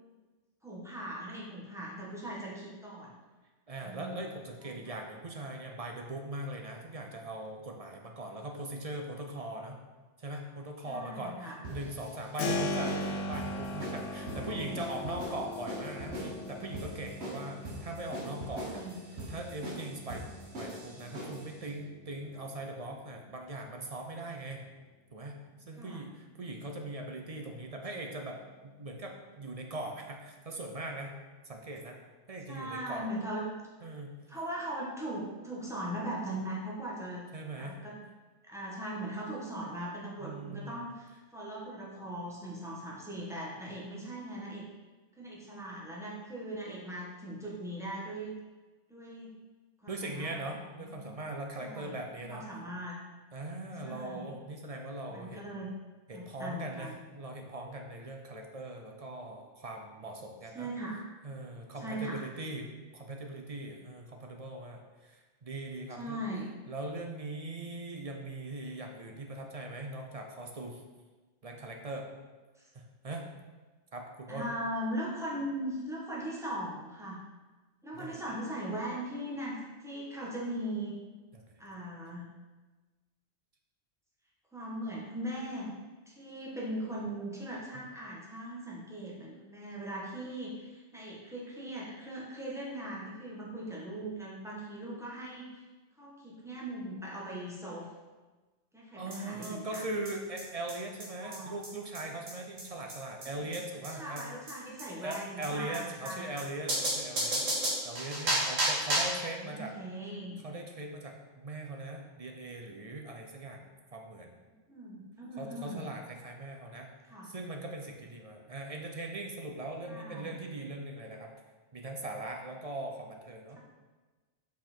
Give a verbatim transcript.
ผงผางนางเอกผงผางแต่ผู้ชายจะคิดก่อนอ่าแล้วแล้วผมสังเกตอีกอย่างหนึ่งผู้ชายเนี่ย by the book มากเลยนะทุกอย่างจะเอากฎหมายมาก่อนแล้วก็ procedure protocol นะใช่ไหม ใช่ protocol มาก่อนค่ะหนึ่งสองสาม by the book อะ by the book แต่ผู้หญิงจะออกนอกกรอบบ่อยมากนะแต่ผู้หญิงก็เก่งเพราะว่าถ้าไม่ออกนอกกรอบเนี่ยถ้า everything by by the book นะถ้าคุณไม่ think think outside the box เนี่ยบางอย่างมันซอฟไม่ได้ไงถูกไหมซึ่งผู้หญิงค่ะผู้หญิงเขาจะมี ability ตรงนี้แต่พระเอกจะแบบเหมือนกับอยู่ในกรอบอะถ้าส่วนมากนะสังเกตนะพระเอกจะใช่อยู่ในกรอบเหมือนเขาเออ เพราะว่าเขาถูกถูกสอนมาแบบนั้นนะเพราะกว่าจะใช่ไหมอ่ะก็อ่าใช่เหมือนเขาถูกสอนมาเป็นตำรอืวจคุณก็ต้อง ม follow protocol หนึ่งสองสามสี่แต่นางเอกไม่ใช่ไงนางเอกคือนางเอกฉลาดแล้วนะคือนางเอกมาถึงจุดนี้ได้ด้วยด้วยความด้วยสิ่งเนี้ยเนาะสามารถด้วยความสามารถและคาแรใช่คเตอร์แบบนี้เนาะความสามารถอ่าใช่เรานี่แสดงว่าเราเห็นมันก็เลยเห็นพ้อแตกต่างมกันนะกันเราเห็นพ้องกันในเรื่องคาแรคเตอร์แล้วก็ความเหมาะสมกันนะใช่ค่ะเออ ใช่ค่ะ compatibility compatibility เออ compatible มากดีดีครับใช่แล้วเรื่องนี้ยังมีอย่างอื่นที่ประทับใจไหมนอกจากคอสตูมและคาแรคเตอร์ฮะครับคุณอ้อ่านลูกคนลูกคนที่สองค่ะ แล้วคนยังที่สองที่ใส่แว่นที่นักที่เขาจะมียังไงอ่าความเหมือนคุณแม่ที่เป็นคนที่แบบช่างอ่านช่างสังเกตเหมือนคุณแม่เวลาที่นายเอกเครียดเครียดเครียดเครียดเรื่องงานก็คือมาคุยกับลูกแล้วบางทีลูกก็ให้ข้อคิดแง่มุมไปเอาไปโซฟแก้ไขอ๋อปัญหาได้เหมือนกันก็คือเอเอเลียตใช่ไหมลูกลูกชายเขาใช่ไหมที่ฉลาดฉลาดเอเลียตถูกป่ะใช่ลูกชายที่ใส่และแว่นเอใช่เลียตเขาใช่ชื่อเอเลียตเขาชื่อเอเลียตเอเลียตเนี่ยเขาเขาได้เทรนมาจากโอเคเขาได้เทรนมาจากแม่เขานะ ดี เอ็น เอ หรืออะไรสักอย่างความเหมือน อืมอืมเขาอืมเขาฉลาดคล้ายๆแม่เขานะค่ะซึ่งมันก็เป็นสิ่งที่ดีมากอ่า entertaining สรุปแล้วเรื่องใช่นี้เป็นเรื่องที่ดีเรื่องหนึ่งเลยนะครับมีทั้งสาระแล้วก็ความบันเทิงเนาะ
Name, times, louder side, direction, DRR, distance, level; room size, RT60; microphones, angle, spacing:
voice 1, 0.6-3.2 3.8-4.2 4.6-4.7 10.8-11.6 14.1-14.9 18.5-19.0 25.7-26.0 32.5-33.5 33.8-34.0 34.3-37.3 37.6-38.1 38.4-44.7 45.2-48.3 48.9-49.3 49.8-51.1 51.6-53.0 53.8-54.3 55.1-55.7 56.1-56.9 60.5-61.0 61.7-62.3 66.0-66.4 72.6-72.7 74.3-77.2 77.8-80.9 81.6-82.3 84.5-85.7 86.1-95.6 96.0-97.9 98.7-99.8 101.2-101.5 103.9-106.4 108.9-110.4 114.7-115.9 117.1-117.3 119.9-120.4, right 1 dB, ahead, -6 dB, 1.4 m, -40 dB
voice 2, 3.7-9.8 10.2-24.6 25.1-25.3 25.7-28.4 28.6-31.1 31.4-32.0 32.3-33.1 33.8-34.1 37.3-37.8 40.2-40.7 49.9-52.5 53.3-55.6 56.1-60.7 61.2-66.2 66.7-70.8 71.4-72.1 72.7-73.3 73.9-74.5 77.9-78.1 81.3-81.4 99.0-104.3 105.0-109.7 110.4-114.3 115.4-116.9 117.2-121.3 121.7-123.6, right 2 dB, 40° right, 2 dB, 0.5 m, -40 dB
sound 1, 11.6-21.5, right 1 dB, 60° right, 1.6 m, -42 dB
Keyboard (musical), 12.4-23.1, left 2 dB, 70° left, 1.0 m, -39 dB
sound 2, 99.1-99.2 99.4-99.5 99.7-99.8 100.1-100.2 100.4-100.5 100.7-100.8 101.0-101.1 101.3-101.4 101.6-101.7 101.9-102.0 102.3-102.4 102.6-102.7 102.9-103.0 103.2-103.3 103.5-103.6 103.8-103.9 104.2-104.3 104.5-104.6 104.8-104.9 105.1-105.2 105.4-105.5 105.7-105.8 106.1-106.2 106.4-106.5 106.7-109.2, right 1 dB, 85° right, 2.1 m, -31 dB
5.8 x 5.0 x 4.4 m, 1.3 s
omnidirectional pair, 1.3 m